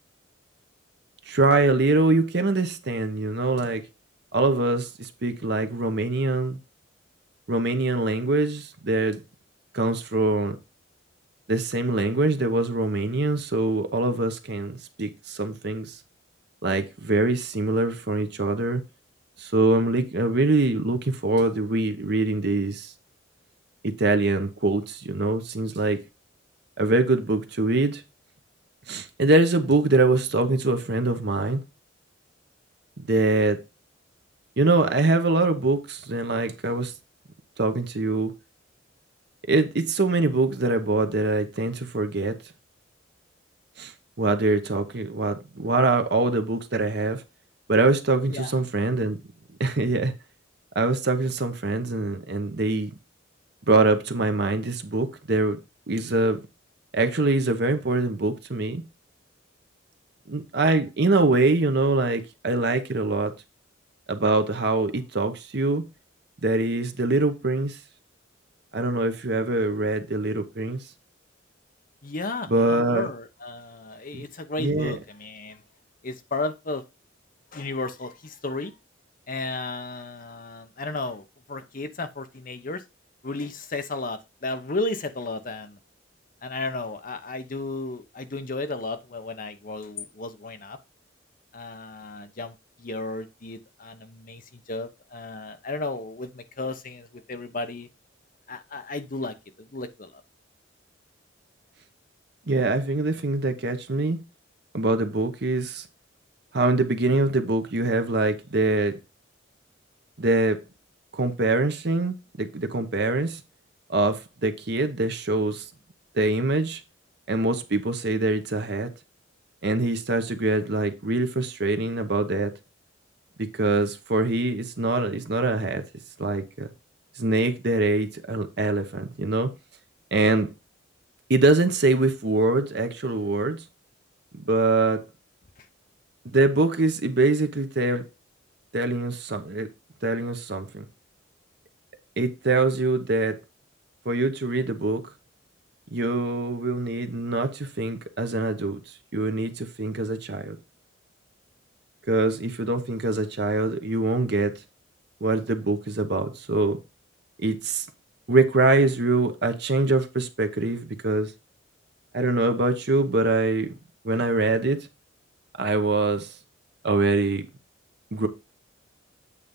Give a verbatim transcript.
try a little, you can understand, you know, like all of us speak like Romanian Romanian language that comes from the same language that was Romanian, so all of us can speak some things like very similar from each other. So I'm like I'm really looking forward to re- reading these Italian quotes, you know, seems like a very good book to read. And there is a book that I was talking to a friend of mine that, you know, I have a lot of books, and like I was talking to you, it, it's so many books that I bought that I tend to forget what they're talking, what what are all the books that I have. But I was talking to Yeah. some friend, and yeah, I was talking to some friends, and and they brought up to my mind this book. There is a actually is a very important book to me. I in a way, you know, like I like it a lot about how it talks to you. That is The Little Prince. I don't know if you ever read The Little Prince, Yeah, for but sure. Uh, i- it's a great book. yeah, I mean, it's part of universal history, and I don't know, for kids and for teenagers, really says a lot. That really said a lot, and and I don't know, I, I do I do enjoy it a lot when, when I grow, was growing up. Uh, Jean Pierre did an amazing job. Uh, I don't know, with my cousins, with everybody. I, I, I do like it. I do like it a lot. yeah, I think the thing that catch me about the book is how in the beginning of the book you have like the the comparison the, the comparison of the kid that shows the image, and most people say that it's a hat, and he starts to get like really frustrating about that because for he it's not it's not a hat, it's like a snake that ate an elephant, you know. And it doesn't say with words, actual words, but the book is it basically tell, telling you some it, telling you something. It tells you that for you to read the book, you will need not to think as an adult. You will need to think as a child. Because if you don't think as a child, you won't get what the book is about. So it's requires you a change of perspective because I don't know about you, but I when I read it, I was already gr-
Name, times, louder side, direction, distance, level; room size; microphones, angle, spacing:
voice 1, 1.3-3.8 4.3-6.6 7.5-9.2 9.7-10.6 11.5-15.9 16.6-18.8 19.4-22.9 23.8-26.0 26.8-28.0 28.9-31.6 33.1-33.6 34.6-36.9 37.6-38.3 39.5-42.4 43.8-43.9 44.2-47.2 47.7-49.2 49.6-50.1 50.7-52.9 53.7-55.6 55.9-56.4 56.9-58.8 60.3-63.3 64.1-65.8 66.4-67.8 68.7-70.8 72.5-73.1 74.1-74.2 74.6-75.0 102.5-104.2 104.7-105.8 106.5-109.0 110.2-110.6 111.1-113.4 113.9-115.6 116.1-116.8 117.3-118.9 119.6-122.5 123.4-125.8 126.2-126.7 127.2-129.5 130.1-130.5 131.3-133.6 134.3-135.0 136.3-138.1 138.7-139.7 140.0-140.8 142.2-143.4 144.0-145.0 145.9-148.8 149.1-150.6 152.1-154.5 155.2-156.8 157.4-157.9 158.3-161.3 162.1-163.7 164.0-164.8 165.6-166.3 166.8-167.5 168.1-168.3, right 2 dB, 55° right, 1.0 m, -23 dB
voice 2, 72.0-75.6 76.0-76.8 77.5-78.7 79.3-82.8 83.2-85.8 86.4-90.8 91.5-97.9 98.5-100.1, left 2 dB, 45° left, 0.9 m, -34 dB
8.4 x 3.4 x 5.3 m
head